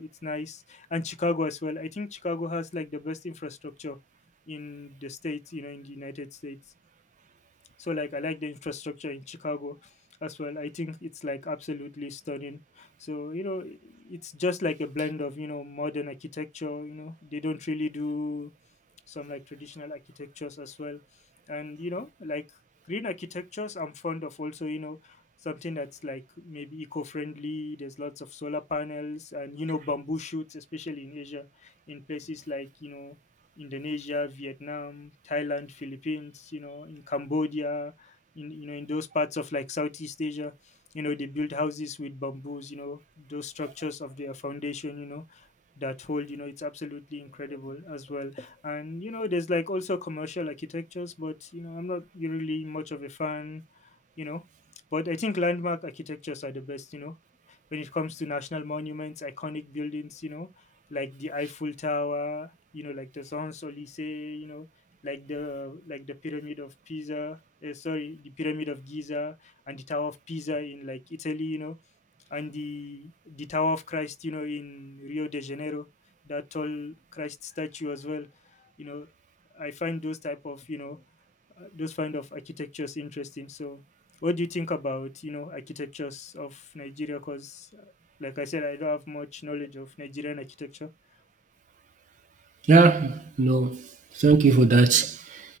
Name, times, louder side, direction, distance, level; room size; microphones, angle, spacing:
voice 1, 0.0-4.0 4.5-6.6 7.8-9.7 10.2-18.5 19.1-21.0 21.5-22.4 22.9-25.2 25.4-33.1 33.6-40.5 40.9-45.4 45.8-53.6 54.2-54.4 54.9-57.1 57.7-60.5 60.9-64.7 65.0-69.3 69.7-71.7 72.3-75.9 76.2-78.3 78.6-79.1 79.5-81.0 81.6-83.8 84.2-87.9 88.2-90.9, left 2 dB, 40° left, 0.6 m, -34 dB
voice 2, 92.7-93.9 94.1-95.4, right 3 dB, 45° right, 0.4 m, -19 dB
4.2 x 2.0 x 4.2 m
head